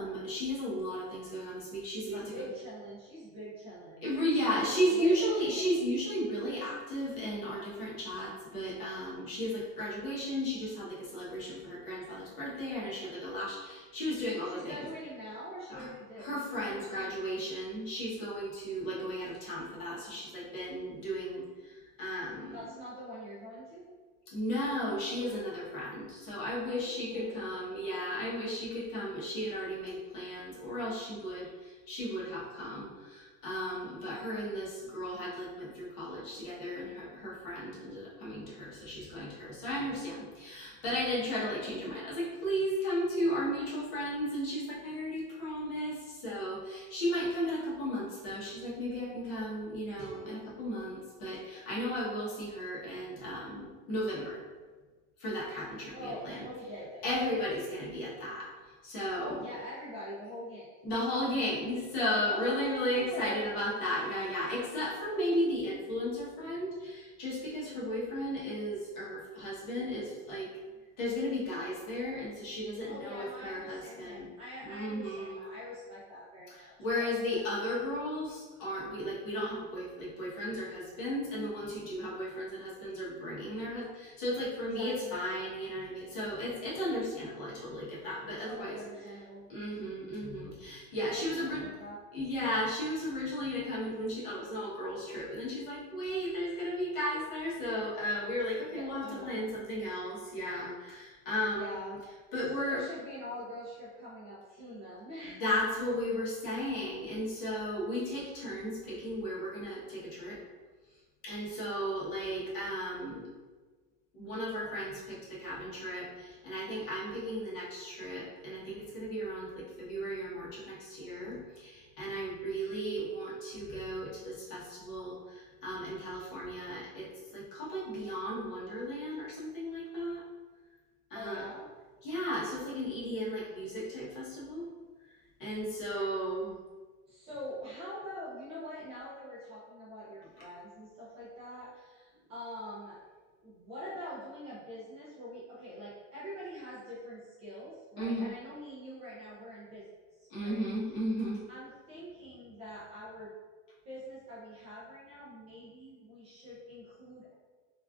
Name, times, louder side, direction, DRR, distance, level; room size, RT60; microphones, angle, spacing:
voice 1, 0.0-2.2 4.0-14.9 15.7-15.9 16.2-22.6 24.3-54.4 55.2-56.5 57.0-58.5 58.8-59.4 60.8-70.5 71.0-74.2 74.6-75.4 76.5-88.8 89.5-91.6 92.1-101.7 102.3-102.8 105.3-110.4 111.2-113.2 114.1-130.2 131.1-131.4 132.0-134.7 135.4-136.5 148.0-148.3 150.3-151.4, equal, 60° left, -6 dB, 1.1 m, -35 dB
voice 2, 2.0-5.5 14.4-17.1 22.5-23.9 26.8-27.7 55.9-57.2 59.2-60.8 62.2-63.6 72.9-77.4 84.7-85.2 88.4-89.5 91.1-92.0 98.7-99.4 101.4-102.0 102.5-105.4 111.6-111.8 131.1-131.7 137.1-143.0 143.4-149.9 150.4-150.6 151.5-153.3 153.8-157.3, equal, 20° right, -9 dB, 0.3 m, -44 dB
sound 1, 50.0-53.2, right 2 dB, 45° right, 0.9 m, -53 dB
3.3 x 2.4 x 2.4 m, 1.4 s
cardioid pair, 180°, 33 cm